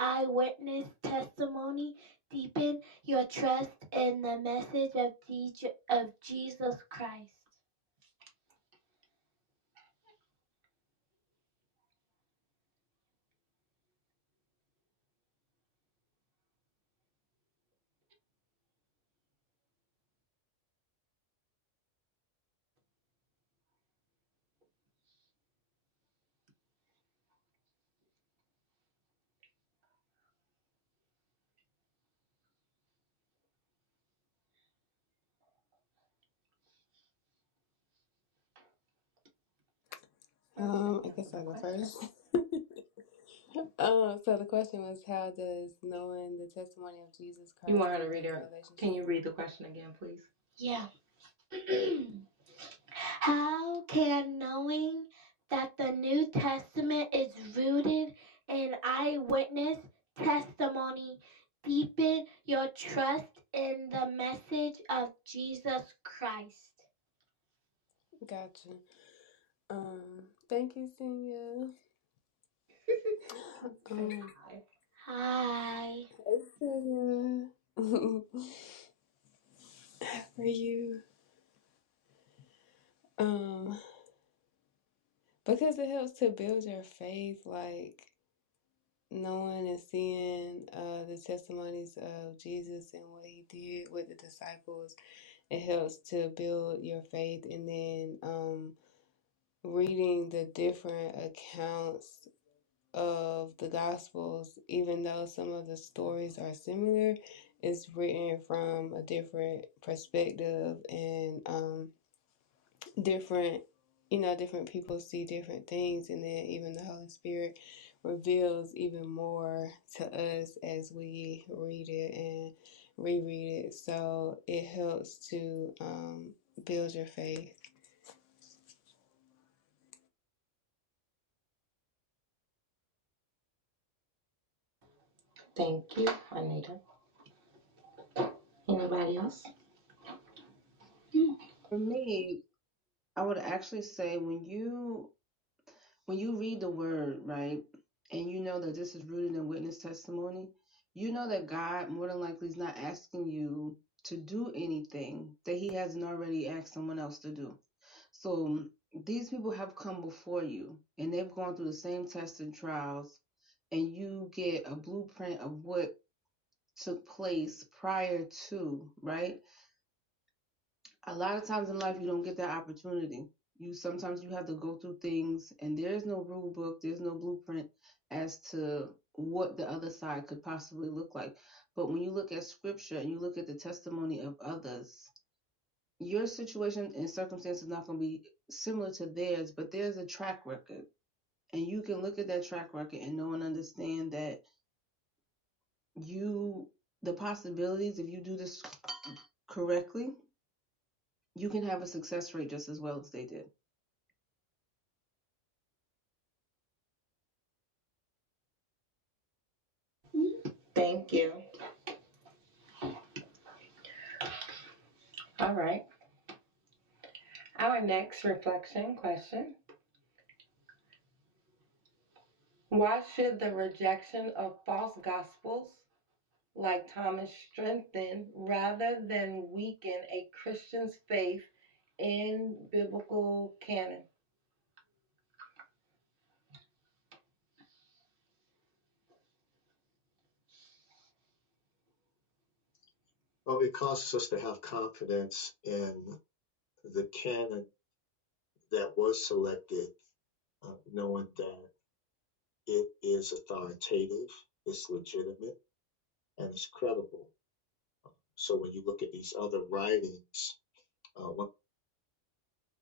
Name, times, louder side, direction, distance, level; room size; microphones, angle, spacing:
voice 1, 0.0-7.3 40.6-40.8 41.5-41.9 47.7-48.5 48.8-50.2 50.6-50.9 51.2-59.8 60.2-63.3 63.5-66.5 72.9-73.3 73.6-74.1 74.4-74.6 75.0-76.1 135.4-136.8 137.9-138.4 138.7-139.5 140.0-140.5 141.1-141.5 210.1-210.4 210.7-212.0 212.7-214.8 215.2-215.8 217.1-219.6 222.7-225.7 226.5-231.5 232.0-234.0 240.5-240.7, right 2 dB, 50° right, 1.2 m, -33 dB
voice 2, 40.6-42.8 43.3-48.6 68.3-69.1 69.7-71.7 73.3-74.3 76.3-77.5 77.8-78.9 79.6-81.0 83.2-84.0 85.5-87.9 89.1-98.7 99.6-102.0 102.9-111.9 112.8-113.6 114.1-126.3 126.6-127.5, left 7 dB, 85° left, 0.9 m, -35 dB
voice 3, 141.7-142.4 143.2-145.1 145.7-145.8 146.1-147.6 148.1-150.5 151.0-153.8 154.0-157.6 157.8-163.2 163.7-165.9 166.8-169.6 171.1-173.3 173.6-185.1 186.0-188.2 188.5-190.8 191.5-194.4 196.0-196.7 197.0-200.2 201.4-203.4, right 1 dB, ahead, 0.4 m, -37 dB
voice 4, 243.5-246.2 246.8-247.7 248.7-249.9 250.6-251.7 252.7-255.5 256.4-257.2 258.4-260.5 261.2-261.4, left 6 dB, 60° left, 0.7 m, -34 dB
2.8 x 2.5 x 2.4 m
omnidirectional pair, 1.3 m